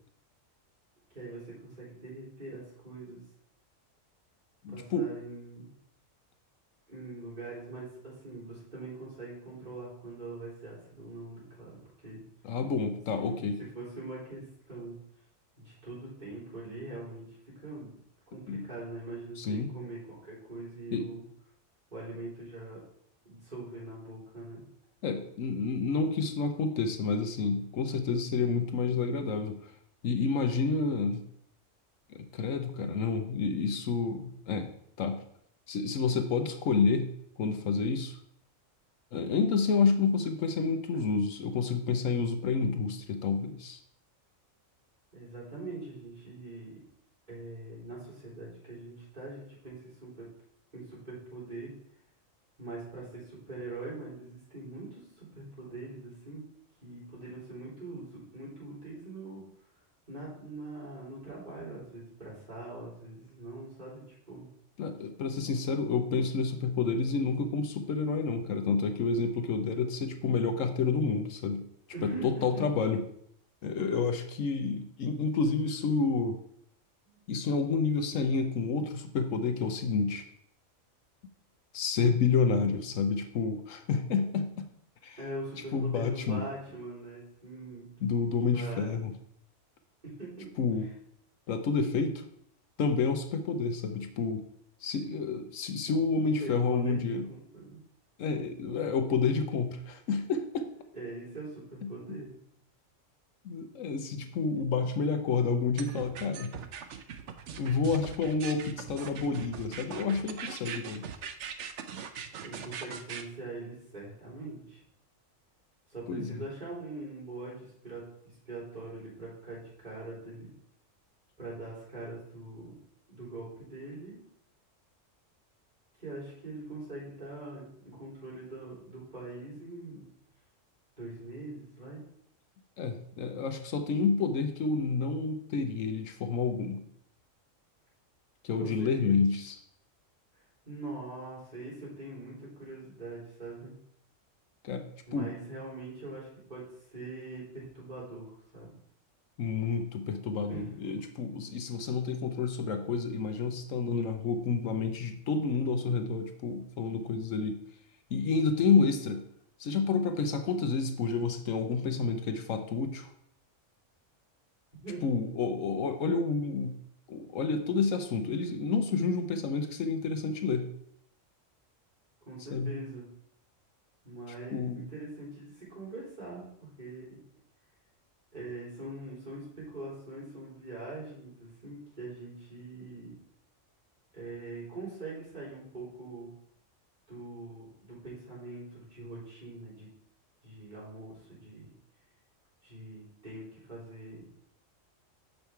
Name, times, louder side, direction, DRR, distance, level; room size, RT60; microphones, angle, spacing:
voice 1, 1.1-3.2 4.7-5.7 6.9-12.2 13.6-15.0 15.6-18.0 18.3-21.2 21.9-22.8 23.2-24.6 45.1-46.8 47.3-50.3 50.7-51.7 52.6-56.4 56.8-59.4 60.1-64.5 71.9-72.7 73.8-74.1 77.0-77.2 85.2-87.9 88.5-88.9 90.0-90.5 96.4-97.8 100.9-102.3 112.4-114.8 115.9-120.5 121.4-122.7 123.1-124.2 126.0-130.1 131.0-132.0 138.6-139.2 140.7-143.7 145.1-148.7 150.5-150.7 164.8-165.0 172.3-173.1 174.0-177.2 178.3-183.1 184.1-186.3 187.1-189.9 190.4-191.7 192.6-194.2, right 2 dB, 35° right, -7 dB, 3.9 m, -43 dB
voice 2, 4.6-5.1 12.4-13.6 18.5-18.6 19.4-19.7 20.9-21.1 25.0-29.7 30.0-31.2 32.1-34.7 35.0-35.2 35.7-37.1 37.4-38.2 39.1-43.8 64.8-71.6 72.0-73.0 73.6-76.4 77.3-80.2 81.7-84.5 85.0-85.2 85.7-86.4 88.0-89.1 90.6-90.9 91.5-92.2 92.8-94.4 94.8-97.2 98.2-100.7 101.8-102.2 103.4-106.5 107.6-111.0 116.1-116.4 132.8-136.8 138.4-139.6 144.6-144.8 145.1-145.3 149.4-157.6 158.1-159.2 159.6-163.1 165.0-166.7 167.1-170.7 172.5-172.7 174.5-174.8, left 4 dB, 80° left, 6 dB, 1.2 m, -29 dB
sound 1, 105.8-113.2, right 7 dB, 65° right, 0.9 m, -41 dB
7.1 x 5.5 x 4.6 m, 0.69 s
omnidirectional pair, 1.3 m